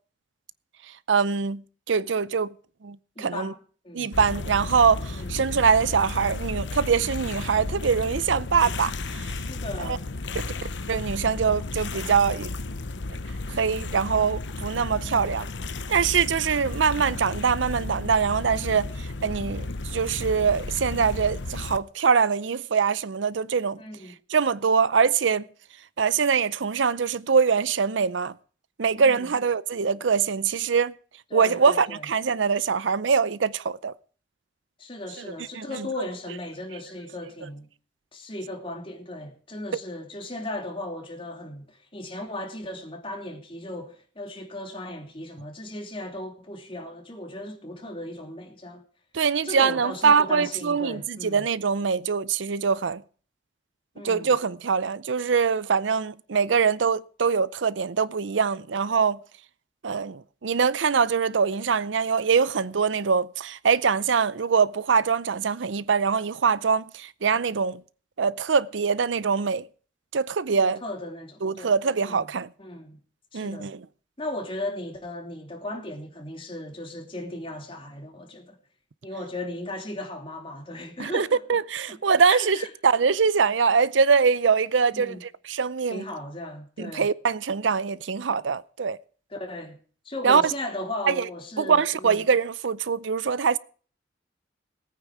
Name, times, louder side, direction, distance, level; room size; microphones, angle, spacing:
voice 1, 1.1-1.6 1.9-2.5 2.8-3.5 3.9-9.3 9.8-10.0 10.9-12.5 13.6-15.5 15.9-23.8 24.3-25.5 26.0-28.3 28.8-30.9 31.3-33.9 35.5-35.9 49.1-53.0 54.0-59.2 59.8-67.8 68.2-69.6 70.1-70.8 71.4-72.5 73.3-73.8 81.0-85.2 85.5-86.0 86.8-89.0 90.2-90.4 91.1-91.2 91.6-93.6, right 5 dB, 85° right, 0.6 m, -23 dB
voice 2, 3.2-4.1 5.1-5.4 9.5-10.0 15.1-15.4 23.8-24.1 29.0-29.3 31.3-32.1 34.8-37.7 38.1-48.8 49.4-51.4 53.9-54.3 70.6-71.7 72.0-72.3 72.6-73.0 73.3-73.7 74.2-78.6 79.0-81.6 81.9-82.0 82.3-82.7 84.9-85.2 85.9-87.1 89.3-89.8 90.0-92.2, left 1 dB, 30° left, 2.9 m, -37 dB
sound 1, 4.1-21.8, left 2 dB, 75° left, 0.9 m, -33 dB
19.5 x 9.2 x 4.7 m
head